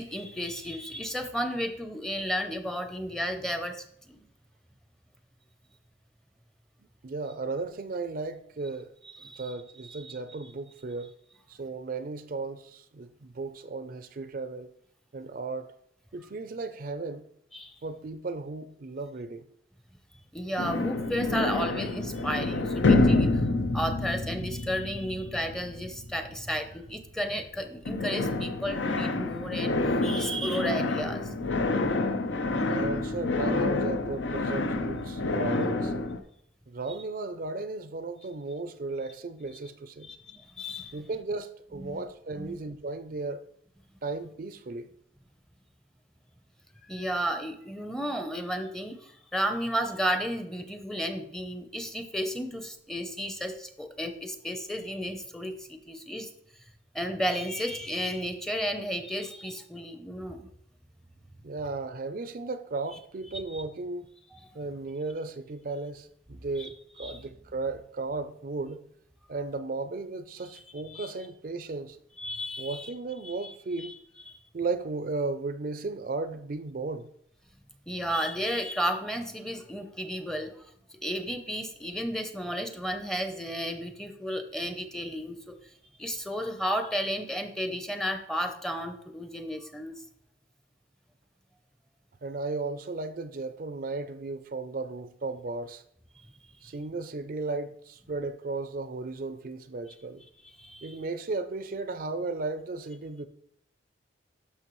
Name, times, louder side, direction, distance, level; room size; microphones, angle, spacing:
voice 1, 0.0-4.2 9.0-9.5 9.8-10.2 17.5-17.8 20.3-23.4 23.7-29.8 30.0-31.3 40.0-41.0 41.7-42.0 42.4-42.6 46.9-56.3 56.9-60.5 63.3-63.6 64.3-64.5 66.6-66.7 67.0-67.2 70.5-71.1 72.2-72.9 73.2-73.9 74.3-74.4 77.9-80.6 80.9-85.6 86.0-90.0 100.4-101.0, equal, 5° left, 0.6 m, -33 dB
voice 2, 7.0-8.9 9.2-11.1 11.5-14.7 15.1-15.7 16.1-17.3 17.8-19.5 32.7-35.9 36.7-40.1 40.9-43.4 44.0-44.9 61.4-64.0 64.5-66.7 67.0-68.8 69.3-72.0 72.6-73.9 74.5-77.1 92.2-95.8 96.6-100.2 100.8-103.3, right 3 dB, 50° right, 0.5 m, -35 dB
sound 1, 20.6-27.5 27.8-36.2, left 2 dB, 80° left, 0.7 m, -28 dB
11.0 x 6.2 x 3.1 m
head